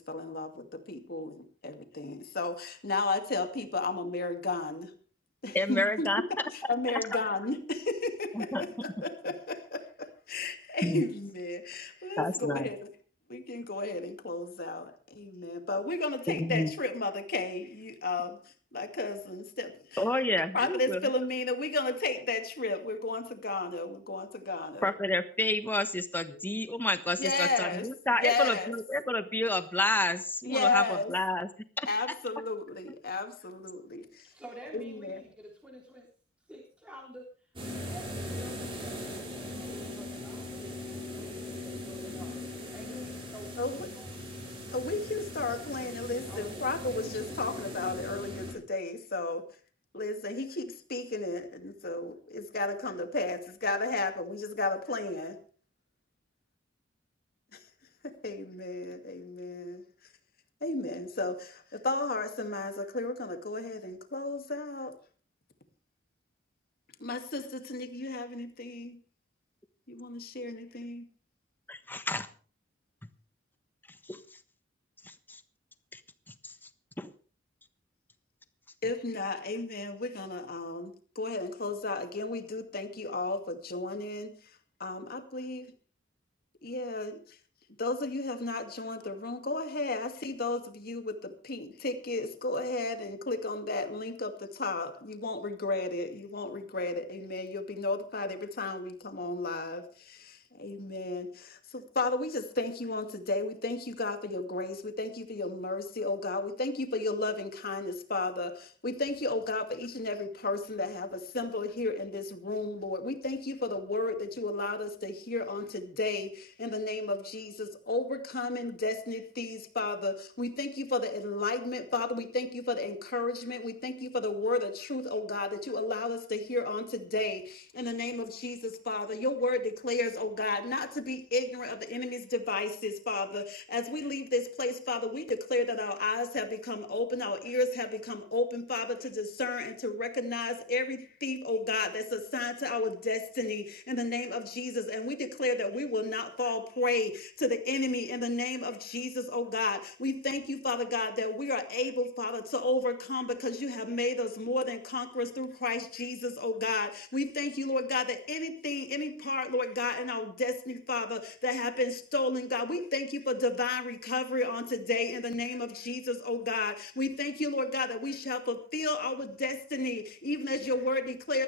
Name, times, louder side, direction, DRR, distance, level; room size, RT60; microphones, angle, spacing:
voice 1, 0.0-4.9 5.4-6.3 6.5-12.9 13.3-18.4 18.7-20.1 20.5-24.9 26.3-26.4 27.2-28.7 30.4-31.1 31.9-34.2 34.7-35.2 43.6-43.9 44.7-49.4 49.9-55.4 57.5-57.6 58.2-59.8 60.6-64.9 67.0-69.0 69.9-71.1 78.8-84.3 84.8-85.7 86.6-87.2 87.8-171.4, left 3 dB, 55° left, 7 dB, 2.4 m, -33 dB
voice 2, 5.5-6.2 8.3-8.6 10.8-11.0 12.2-12.7 16.3-16.7 20.0-21.0 24.8-30.8 31.1-31.5 31.8-31.9 71.7-72.3 74.1-74.2 75.1-75.4 75.9-76.0 76.4-76.5 77.0-77.1, left 1 dB, 10° left, 11 dB, 1.2 m, -30 dB
voice 3, 34.2-36.1 36.5-44.3 46.3-46.7, right 1 dB, 5° right, -1 dB, 3.4 m, -50 dB
sound 1, 37.6-48.5, left 1 dB, 30° right, 5.6 m, -40 dB
19.5 x 14.0 x 3.4 m, 0.40 s
head